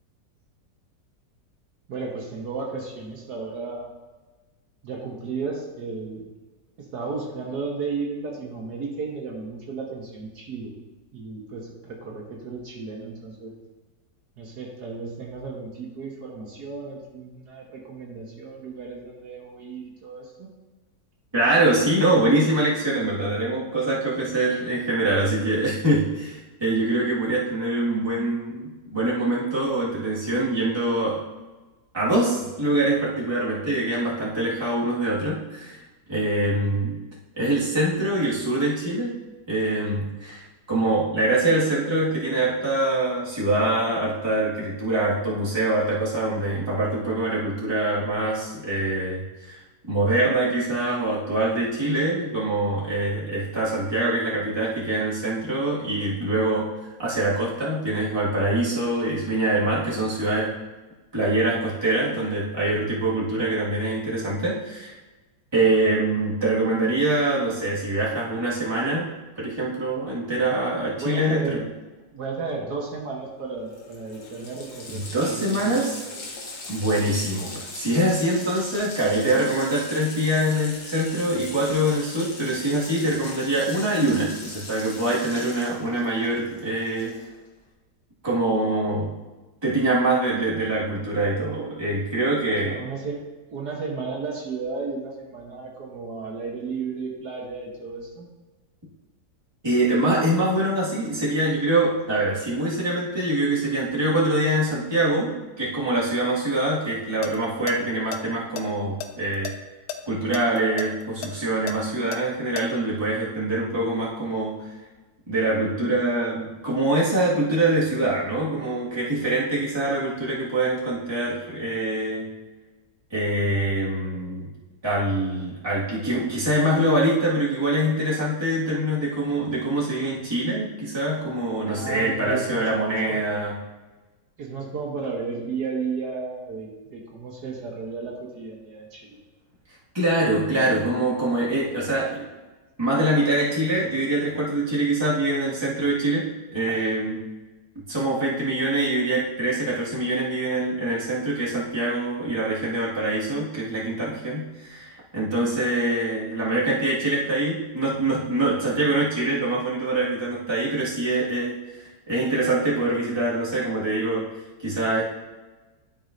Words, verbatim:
Bueno, pues tengo vacaciones ahora ya cumplidas. Eh, estaba buscando dónde ir en Latinoamérica y me llamó mucho la atención Chile. Y pues recordé que tú eres chileno, entonces, no sé, tal vez tengas algún tipo de información, alguna recomendación, lugares donde debo ir y todo esto. Claro, sí, no, buenísima lección, en verdad. Tenemos cosas que ofrecer en general, así que eh, yo creo que podrías tener un buen, buenos momentos o entretención yendo a dos lugares particularmente que quedan bastante alejados unos de otros. Eh, es el centro y el sur de Chile. Eh, como la gracia del centro es que tiene harta ciudad, harta arquitectura, harto museo, harta cosa donde empaparte un poco de la cultura más eh, moderna quizás o actual de Chile, como eh, está Santiago, que es la capital que queda en el centro, y luego hacia la costa tienes Valparaíso y Viña del Mar, que son ciudades playeras costeras, donde hay otro tipo de cultura que también es interesante. Eh, te recomendaría, no sé, si viajas una semana, por ejemplo, entera a Voy a Chile, entre tener, voy a tener dos semanas para, para dedicarme a recorrer dos Chile. semanas, buenísimo. Si es así entonces, claro, yo te voy a recomendar tres días en el centro y cuatro en el sur, pero si es así, te recomendaría una y una, entonces para que podáis tener una, una mayor, eh, como te tiñas más de, de- de la cultura y todo. Eh, creo O sea, una, que se- una semana en la ciudad y una semana como al aire libre, playa y todo esto. Eh, más, es más o menos así, sería, yo creo, a ver, sí, muy seriamente, yo creo que serían tres o cuatro días en Santiago, que es como la ciudad más ciudad, que es la, lo más fuerte, tiene más temas como eh, culturales, construcciones, más ciudadanas en general, donde puedes entender un poco más como de la cultura, como esa cultura de ciudad, ¿no? Como que es diferente quizás a la cultura que puedes encontrar eh, eh, al, al que, que quizás es más globalista, pero que igual es interesante en términos de cómo, de cómo se vive en Chile, quizás como, no sé, Ah, el ok, Palacio de o la sea, es más, Moneda. es más como para ver el día a día de, de cómo se desarrolla la cotidianidad en Chile. Claro, claro, como, como eh, o sea, más de la mitad de Chile, yo diría tres cuartos de Chile quizás viven en el centro de Chile. Eh, somos veinte millones y yo diría que trece, catorce millones viven en el centro, que es Santiago y la región de Valparaíso, que es la quinta región. Entonces, la mayor cantidad de Chile está ahí. No, no, no, Santiago no es Chile, lo más bonito para visitar no está ahí, pero sí es, es- es interesante poder visitar, no sé, como te digo, quizás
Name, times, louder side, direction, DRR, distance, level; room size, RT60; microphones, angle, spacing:
voice 1, 1.9-3.9 4.8-6.2 6.9-10.7 11.1-13.5 14.4-20.5 70.9-71.6 72.1-75.8 76.1-76.2 77.0-77.2 92.6-93.2 93.5-98.2 131.7-132.7 133.1-133.2 134.4-139.2, right 4 dB, 70° right, -2 dB, 1.7 m, -33 dB
voice 2, 21.3-31.2 31.9-35.8 36.1-37.0 37.4-39.2 39.5-49.6 49.9-60.5 61.1-65.0 65.5-69.1 69.4-71.7 74.9-76.0 76.7-87.1 88.2-89.1 89.6-92.8 99.6-109.5 110.1-114.6 115.3-122.3 123.1-124.5 124.8-133.5 139.9-142.2 142.8-147.2 147.9-164.3 164.6-165.0, right 2 dB, 15° right, -7 dB, 1.8 m, -24 dB
Water tap faucet, 73.4-73.5 73.7-87.5, left 2 dB, 90° left, 1.9 m, -40 dB
sound 1, 107.0-107.4 107.7-107.8 108.1-109.5 109.9-110.0 110.3-112.6, left 8 dB, 70° left, 1.0 m, -33 dB
12.0 x 5.5 x 2.6 m, 1.2 s
omnidirectional pair, 1.8 m